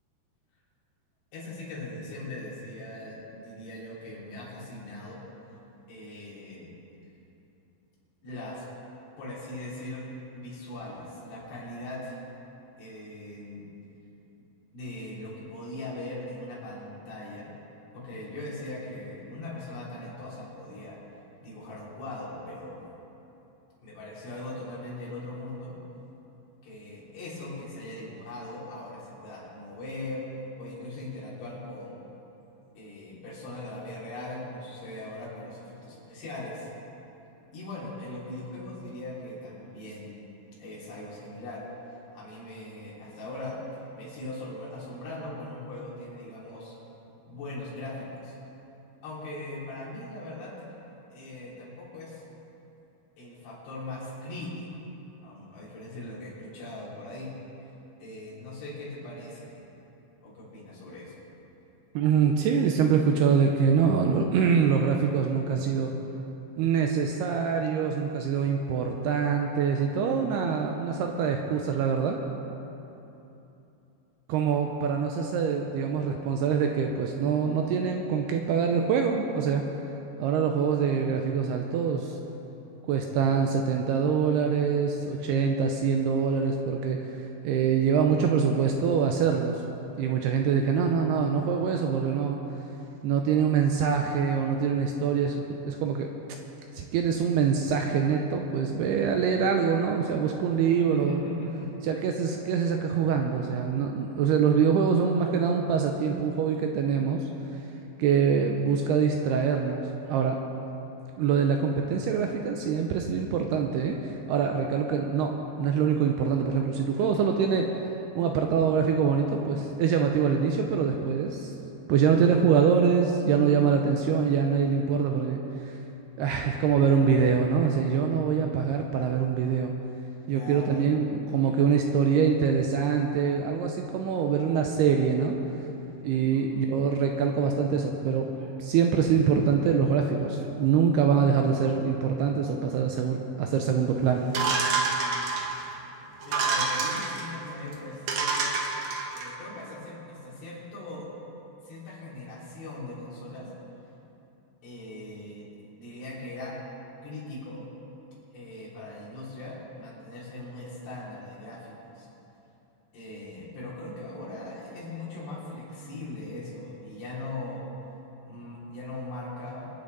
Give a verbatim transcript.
Ese sí que desde siempre decía, diría yo que me ha fascinado. eh, las, por así decir, visuales, la calidad eh, de lo que podía ver en una pantalla. Porque yo decía que una persona talentosa podía dibujar un cuadro, pero me pareció algo totalmente del otro mundo, que eso que se haya dibujado ahora se pueda mover o incluso interactuar con eh, personas de la vida real, como sucede ahora con los efectos especiales. Y bueno, en los videojuegos diría que también es algo similar. A mí me, hasta ahora me sigo asombrando cuando un juego tiene, digamos, buenos gráficos. Aunque para mí, la verdad, eh, tampoco es el factor más crítico, ¿no? A diferencia de lo que he escuchado por ahí. Eh, no sé qué te parece o qué opinas sobre eso. Mm, sí, siempre he escuchado de que no, lo- los gráficos nunca han sido necesarios, nunca han sido importantes y toda una, una sarta de excusas, la verdad, como para no ser, digamos, responsables de que pues no, no tienen con qué pagar el juego. O sea, ahora los juegos de gráficos altos cuestan setenta dólares, ochenta, cien dólares, porque eh, lleva mucho presupuesto hacerlos. Y mucha gente dice, no, no, no, no juego eso porque no, no tiene un mensaje o no tiene una historia. Es, es como que si quieres un mensaje neto, pues ve a leer algo, ¿no? O sea, busca un libro. O sea, ¿qué haces, qué haces acá jugando? O sea, no- o sea, los videojuegos son más que nada un pasatiempo, un hobby que tenemos que busca distraernos. Ahora, lo de la competencia gráfica siempre ha sido importante, ¿eh? Ahora, recalco que no, no es lo único importante. Por ejemplo, si tu juego solo tiene un apartado gráfico bonito, pues es llamativo al inicio, pero después, pues ya no tiene jugadores, ya no llama la atención, ya a nadie le importa porque ah, es como ver un video, ¿no? O sea, yo no voy a pagar para ver un video. Yo quiero Claro, también como que una historia interesante, algo así como ver una serie, ¿no? Y yo recalco bastante eso, pero siempre ha sido importante los gráficos. Nunca van a dejar de ser importantes o pasar a, segun- a ser segundo plano. claro, y eso siempre fue ser, eh, creo que hasta, cier- hasta cierto, cierta generación de consolas, eh, diría que era crítico eh, para la industria mantenerse en un estándar de gráficos. Eh, pero creo que ahora es mucho más flexible eso y ya no, mm, ya no marca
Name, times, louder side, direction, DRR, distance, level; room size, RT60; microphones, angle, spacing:
voice 1, 1.3-5.2 5.9-6.7 8.2-8.7 9.2-10.1 10.3-12.2 12.8-13.6 14.7-17.5 17.9-21.0 21.4-22.8 23.8-25.8 26.6-30.2 30.6-32.0 32.8-36.7 37.5-40.2 40.6-41.6 42.1-43.6 44.0-46.7 47.3-48.4 49.0-50.5 51.1-52.2 53.2-54.9 55.2-57.3 58.0-59.6 60.2-61.2 100.9-101.7 130.3-130.9 136.3-136.7 146.2-148.5 149.1-151.1 151.6-153.5 154.6-155.4 155.7-156.6 157.0-157.6 158.3-162.1 162.9-167.6 168.3-169.7, left 2 dB, 85° left, -7 dB, 5.7 m, -40 dB
voice 2, 61.9-65.9 66.6-72.2 74.3-79.7 80.2-82.2 82.9-87.0 87.4-89.6 90.0-92.4 93.0-96.1 96.8-101.2 101.9-107.2 108.0-110.4 111.2-117.9 118.2-121.5 121.9-125.8 126.2-129.7 130.3-135.4 136.0-144.3, right 6 dB, 85° right, 3 dB, 2.4 m, -24 dB
sound 1, 144.3-145.6 146.2-147.2 147.7-147.8 148.1-149.3, right 4 dB, 65° right, 1.9 m, -27 dB
25.0 x 8.8 x 4.0 m, 2.9 s
omnidirectional pair, 5.2 m